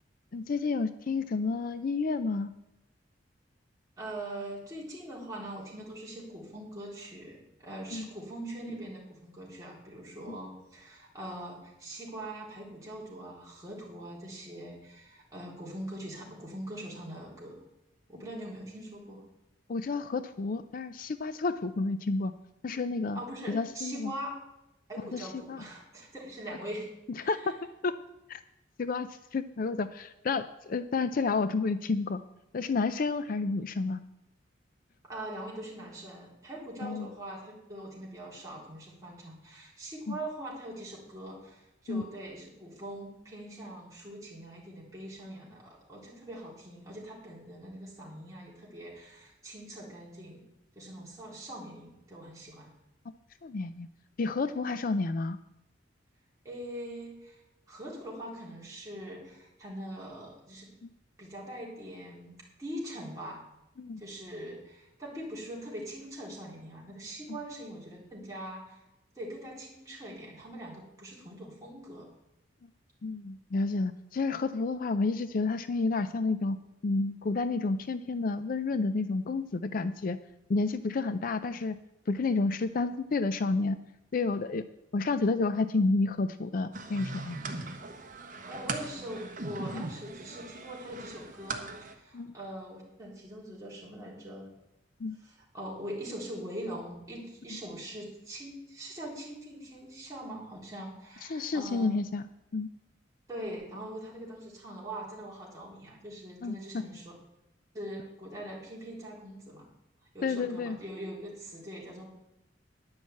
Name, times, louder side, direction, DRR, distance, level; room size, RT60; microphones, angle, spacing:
voice 1, 0.3-2.5 7.9-8.1 10.3-10.4 19.7-22.3 22.6-23.2 23.5-24.1 25.1-25.6 27.3-27.5 27.8-27.9 28.3-28.4 28.8-32.2 32.5-34.0 36.8-37.1 40.1-40.2 41.9-42.0 53.1-53.2 53.4-53.9 54.2-55.4 60.8-60.9 63.8-64.0 73.0-76.6 76.8-80.2 80.5-81.8 82.1-83.8 84.1-84.6 84.9-87.4 89.7-89.8 92.1-92.3 95.0-95.2 101.3-102.3 102.5-102.7 106.4-106.8 110.2-110.8, left 3 dB, 45° left, 12 dB, 0.4 m, -30 dB
voice 2, 4.0-17.5 18.1-19.2 23.1-24.4 24.9-26.9 27.2-27.5 35.0-50.5 50.7-52.7 56.4-57.4 57.7-60.7 61.2-62.3 62.6-63.5 64.0-68.8 69.1-72.1 88.4-94.5 95.2-102.0 103.3-107.1 107.7-109.7 110.1-112.1, right 1 dB, 20° right, -5 dB, 4.0 m, -42 dB
sound 1, 86.7-91.9, right 3 dB, 45° right, 1.2 m, -40 dB
10.5 x 6.3 x 8.4 m, 0.89 s
head